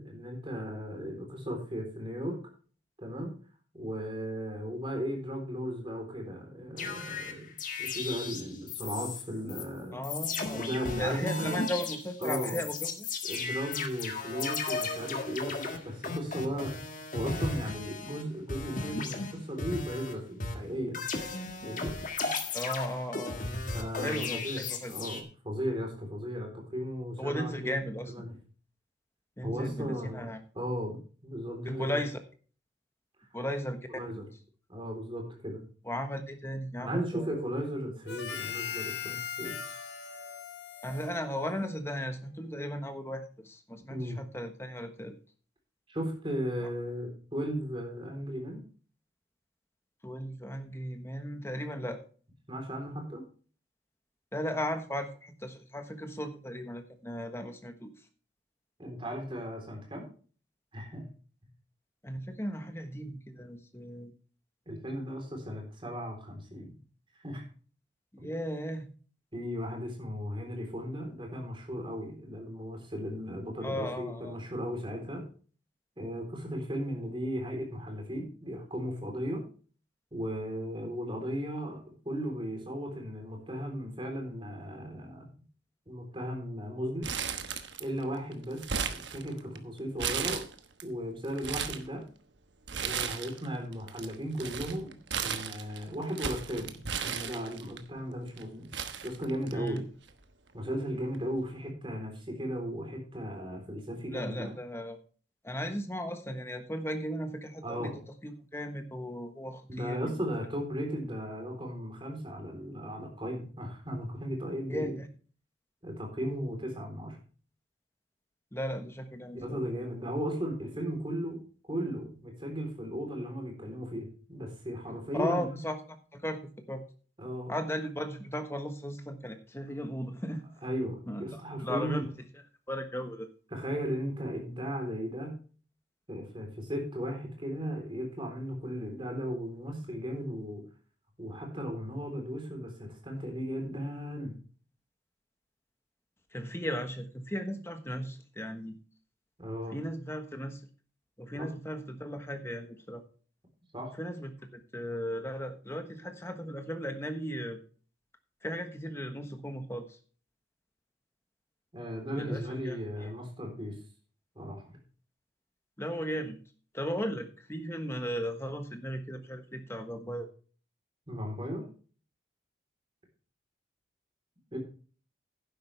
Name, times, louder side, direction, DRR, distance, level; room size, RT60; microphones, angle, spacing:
voice 1, 0.0-2.4 3.0-3.3 3.7-10.0 10.5-11.6 12.2-12.6 13.2-16.7 17.1-21.0 21.6-22.0 23.7-27.8 28.1-28.3 29.4-32.0 33.9-34.3 34.7-35.6 36.8-39.6 43.9-44.2 45.9-48.6 52.5-53.2 58.8-60.1 60.7-61.0 64.7-66.7 67.2-67.4 68.2-68.3 69.3-75.2 76.0-79.4 80.1-85.4 85.9-87.1 87.8-90.5 90.8-92.1 92.8-98.7 99.0-99.9 100.5-104.5 107.6-108.0 109.7-115.0 115.8-117.2 119.3-125.6 127.2-127.6 130.6-132.1 133.5-135.4 136.1-140.6 141.2-144.4 149.4-149.8 151.4-151.5 153.7-153.9 161.7-163.8 164.4-164.7 171.1-171.7 174.5-174.6, equal, 25° right, 2 dB, 3.7 m, -36 dB
sound 1, 6.8-9.2 9.5-9.6 10.0-18.2 18.5-20.1 20.4-25.2, left 4 dB, 45° left, 1.7 m, -35 dB
voice 2, 9.9-13.1 22.5-23.4 24.0-24.9 27.2-28.1 29.4-30.4 31.6-32.2 33.3-33.9 35.8-37.4 40.8-45.1 50.0-52.0 54.3-57.9 62.0-64.1 68.1-68.9 73.6-74.4 99.5-99.8 104.1-105.0 105.4-110.1 114.7-115.1 118.5-119.6 125.2-126.4 126.7-126.8 127.5-130.4 131.1-132.1 132.7-133.3 146.3-148.8 149.7-150.6 151.2-153.0 154.0-157.6 158.4-160.0 162.1-162.8 165.8-166.4 166.7-170.3, equal, 15° left, 6 dB, 1.3 m, -36 dB
Harmonica, 38.0-41.8, left 7 dB, 65° left, 1.4 m, -39 dB
Crumpling crinkling, 87.0-88.0 88.3-89.6 90.0-90.8 91.2-91.9 92.7-93.5 93.7-97.8 98.4-98.5 98.7-99.8 100.1-100.2 101.1-101.4, right 7 dB, 75° right, 1.1 m, -35 dB
11.5 x 10.0 x 3.4 m, 0.40 s
head